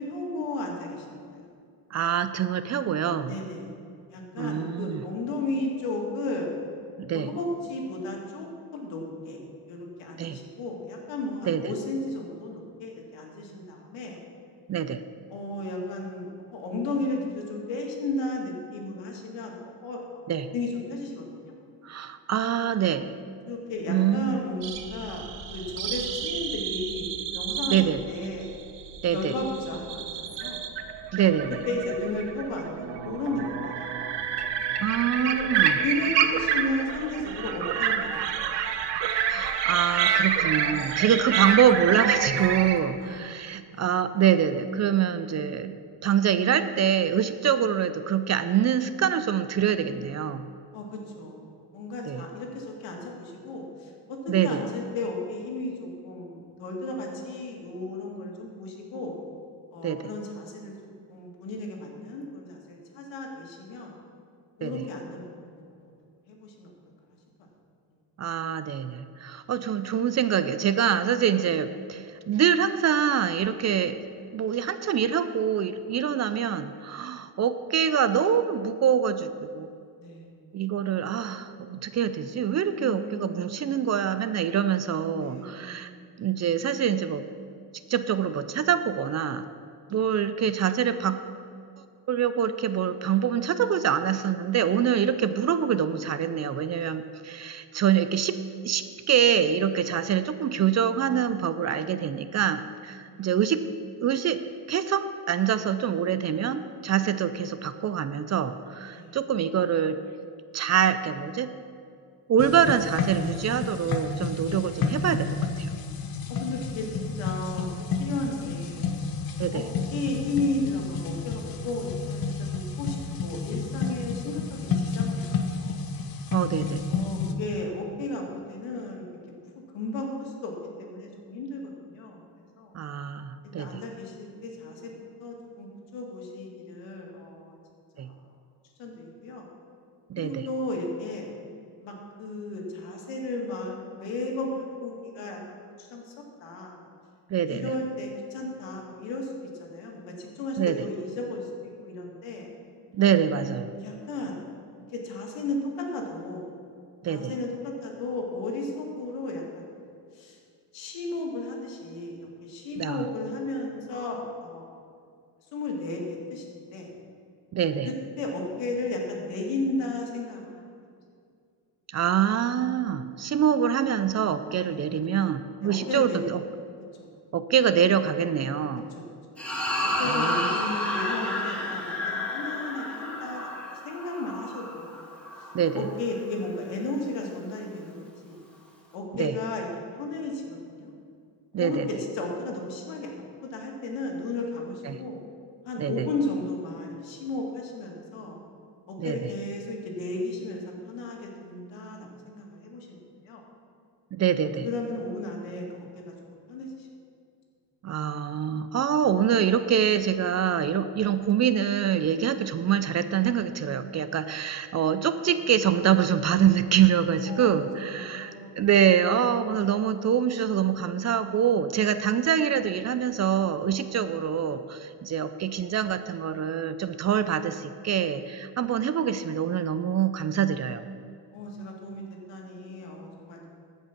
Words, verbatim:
펴고 앉아 계시는 거예요. 아 등을 펴고요. 네네. 약간 그 음. 엉덩이 쪽을 그 네. 허벅지보다 쪼끔 높게 요렇게 네. 앉으시고 약간 뭐 한 오 네네. 센티 정도 높게 이렇게 앉으신 다음에 네네. 어 약간 어 엉덩이를 뒤로 좀 빼신다는 느낌으로 하시면 어 네. 등이 좀 펴지시거든요. 아 네. 그렇게 약간 음. 뭔가 그 절에서 스님들이 명상하실 네네. 때 네네. 열과부좌 있잖아요. 그때 네네네. 이제 등을 펴고 앉는 요런 느낌이에요. 아. 등을 펴시면 상대적으로 어떤 느낌이 드세요? 아 그렇군요. 제가 그 방법을 몰라 가지고 네. 아 네네네. 그러면 인제 당장 일할 때 의식적으로라도 그렇게 앉는 습관을 좀 들여야 되겠네요. 어 그쵸. 뭔가 자 네. 이렇게 저렇게 앉아 보시고 '어떻게 네네. 앉을 때 어깨에 힘이 쪼끔 덜 들어가지?' 요런 거를 좀 보시고 어 네네. 그런 자세를 쪼끔 본인에게 맞는 그런 자세를 찾아내시면 요렇게 네네. 앉는 방법도 쪼끔 해 보시면 어떨까 싶어요. 아 네네. 어 저 좋은 생각이에요. 제가 사실 인제 늘 항상 이렇게 뭐 이 한참 일하고 일 일어나면 어깨가 너무 무거워 가지고 네. 이거를 '아 어떻게 해야 되지? 왜 이렇게 어깨가 뭉치는 음. 거야?' 맨날 이러면서 네. 인제 사실 인제 뭐 직접적으로 뭐 찾아보거나 뭘 이렇게 자세를 바꾸려고 이렇게 뭘 방법은 찾아보지 않았었는데 오늘 이렇게 물어보길 너무 잘했네요. 왜냐면 저는 이렇게 쉽 쉽게 이렇게 자세를 쪼끔 교정하는 법을 알게 되니까 이제 의식 의식해서 앉아서 좀 오래되면 자세도 계속 바꿔가면서 네. 쪼끔 이거를 잘 그러니까 뭐지? 올바른 자세를 유지하도록 좀 노력을 좀 해 봐야 될 것 같아요. 어 근데 그게 진짜 필요한 게 네네. 어깨에 힘이 들어가면 어깨가 무거우니까 진짜 눕고 싶고 일상에 심각하게 지장을 줘요. 어 네네. 어 그게 어깨가 아플 때는 이렇게 푸 금방 풀 수도 없기 때문에 조금 힘들거든요. 그래서 아 일단 네네. 앉아 계실 때 자세부터 쪼끔 고쳐 보시기를 어 네. 진짜 추천드리고요. 그리고 네네. 또 이렇게 막 그 자세를 막 매번 바꾸기가 약간 '거추장스럽다. 네네네. 이럴 때 귀찮다.' 막 이럴 수도 있잖아요. 뭔가 집중하실 때 또 네네. 잊어버릴 수도 있고 이런데 네네. 맞아요. 약간 이렇게 자세는 똑같아도 네네. 자세는 똑같아도 머릿속으로 약간 심호흡을 하듯이 이렇게 아. 심호흡을 하면서 어 숨을 내뱉으실 때 네네. 그때 어깨를 약간 내린다 생각을 한번 해 보세요. 아. 심호흡을 하면서 어깨를 네. 내리면 네 어깨를 의식적으로 또 어 내리는 그쵸. 어깨가 내려가겠네요. 그쵸, 그쵸. 어깨를 내리 내려오면 그냥 어깨가 편안하게 있다라고 생각만 하셔도 네네. 어깨에 그게 뭔가 에너지가 전달이 되는 건지 네. 어깨가 이렇게 편해지거든요. 고렇게 네네네. 진짜 어깨가 너무 심하게 아프다 할 때는 눈을 네. 감으시고 한 오 네네. 분 정도만 이렇게 심호흡하시면서 어깨를 네네. 계속 이렇게 내리시면서 '편하게 둔다.'라고 생각을 해 보시는 거예요. 네네네. 그러면 오 분 안에 그 어깨가 조금 편해지실 거예요. 아. 아 오늘 이렇게 제가 이런 이런 고민을 얘기하길 정말 잘했다는 생각이 들어요. 이게 약간 어 쪽집게 정답을 좀 받은 느낌이어 어 가지고 그죠. 네. 아 오늘 너무 도움 주셔서 너무 감사하고 제가 당장이라도 일하면서 의식적으로 이제 어깨 긴장 같은 거를 좀 덜 받을 수 있게 한번 해 보겠습니다. 오늘 너무 감사드려요. 어 제가 도움이 됐다니 어 정말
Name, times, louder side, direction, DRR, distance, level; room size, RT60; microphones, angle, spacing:
voice 1, 0.0-1.4 3.2-3.7 4.1-6.6 7.1-9.4 9.7-14.2 15.3-20.2 20.5-21.5 23.5-28.5 29.1-30.6 31.5-34.0 35.2-35.5 35.8-38.3 41.0-41.1 43.0-44.0 50.7-59.2 59.7-60.7 61.1-64.0 64.6-65.9 66.3-66.7 67.4-67.5 80.0-80.8 82.7-83.7 85.2-86.1 103.1-103.3 108.9-109.1 116.3-117.7 118.0-118.9 119.5-119.6 119.9-125.8 126.9-129.2 129.7-130.5 130.8-132.2 132.6-132.7 133.4-134.9 135.2-137.6 137.9-138.1 138.8-139.5 140.2-141.3 141.8-146.1 146.4-146.8 147.5-149.3 149.6-151.5 151.8-152.5 153.8-154.4 154.9-156.5 157.1-159.7 160.1-160.4 160.7-164.7 165.5-166.9 167.8-170.6 174.6-174.8 175.6-176.2 177.0-177.1 178.8-179.0 179.8-185.0 185.7-188.4 188.9-189.7 189.9-190.9 191.6-195.2 195.6-198.4 198.9-203.0 203.2-203.4 204.6-206.1 206.5-206.9 217.3-218.7 231.3-233.5, left 2 dB, 85° left, 0 dB, 2.2 m, -34 dB
voice 2, 1.9-3.4 4.4-5.0 7.0-7.3 10.2-10.4 11.5-11.7 14.7-15.0 20.3-20.5 21.8-23.1 23.9-24.4 27.7-28.0 29.0-29.3 31.1-31.6 34.8-35.8 39.3-50.5 52.1-52.2 54.3-54.6 59.8-60.0 64.6-64.8 68.2-73.9 74.3-79.7 80.5-85.9 86.2-87.2 87.9-89.4 89.9-91.2 92.1-98.3 98.6-103.6 104.0-104.4 104.7-110.0 110.5-111.5 112.3-115.3 115.6-115.7 119.4-119.6 126.3-126.9 132.7-133.8 138.0-138.1 140.1-140.5 147.3-147.7 150.6-150.8 152.9-153.7 157.0-157.3 162.8-163.0 167.5-167.9 171.9-176.4 177.3-178.8 180.0-180.4 185.5-185.9 189.1-189.3 191.5-191.9 194.9-195.0 195.8-196.1 199.0-199.2 204.1-204.7 207.8-230.8, right 9 dB, 40° right, 12 dB, 0.5 m, -25 dB
sound 1, 24.6-42.8, right 8 dB, 70° right, 0.9 m, -28 dB
sound 2, 112.4-127.3, left 5 dB, 50° left, 1.0 m, -31 dB
sound 3, 179.4-185.9, left 1 dB, 5° left, 1.9 m, -30 dB
15.0 x 5.5 x 5.9 m, 2.2 s
cardioid pair, 105°, 44 cm